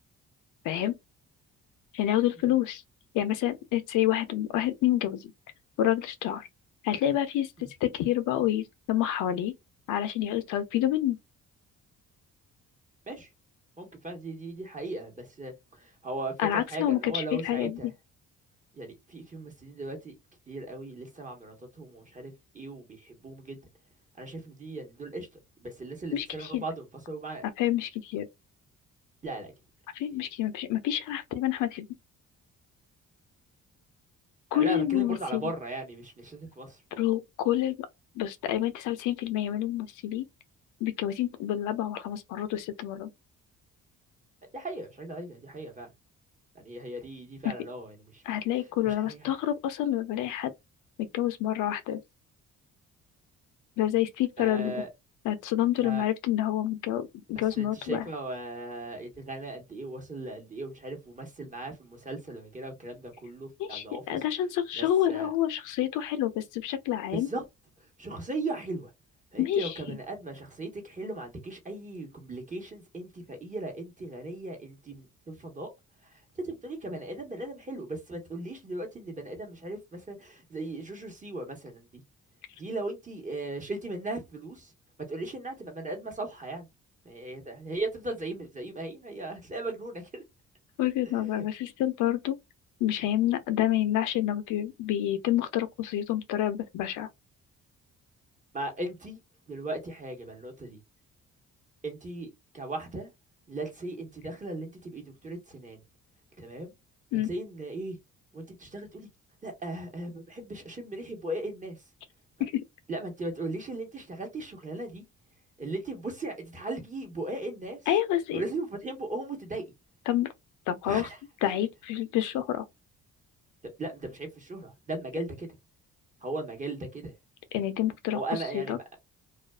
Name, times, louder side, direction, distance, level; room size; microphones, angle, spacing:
voice 1, 0.6-0.9 1.9-2.8 3.1-5.3 5.8-6.5 6.8-7.5 7.8-9.5 9.9-11.2 16.4-17.8 26.1-26.6 27.6-28.3 29.9-31.9 34.5-35.4 37.0-37.8 38.2-40.2 40.8-43.1 47.4-47.5 48.3-50.5 51.1-52.0 53.8-54.7 55.3-58.0 63.6-67.3 69.4-69.7 90.8-92.4 92.8-97.1 107.1-107.3 112.4-112.6 117.9-118.4 120.1-120.3 120.7-121.1 121.4-122.6 127.5-128.2 128.5-128.8, left 12 dB, 90° left, 0.5 m, -28 dB
voice 2, 13.8-17.9 18.7-20.1 20.5-23.6 24.2-25.3 25.6-27.4 29.2-29.5 34.5-36.8 44.5-45.9 46.5-48.2 48.8-49.3 54.4-54.9 55.8-56.1 57.3-64.2 64.8-65.3 67.1-67.4 67.8-68.9 69.3-75.7 76.0-82.0 82.6-84.7 85.1-86.7 87.0-90.2 91.0-91.4 98.5-99.2 99.5-100.8 101.8-103.1 103.5-105.8 106.4-106.7 107.1-108.0 108.3-109.1 109.4-111.8 112.9-115.0 115.6-117.8 118.3-119.6 120.8-121.6 123.8-125.5 126.2-127.1 128.1-129.0, right 2 dB, 25° right, 1.0 m, -37 dB
2.4 x 2.3 x 2.2 m
cardioid pair, 90°, 30 cm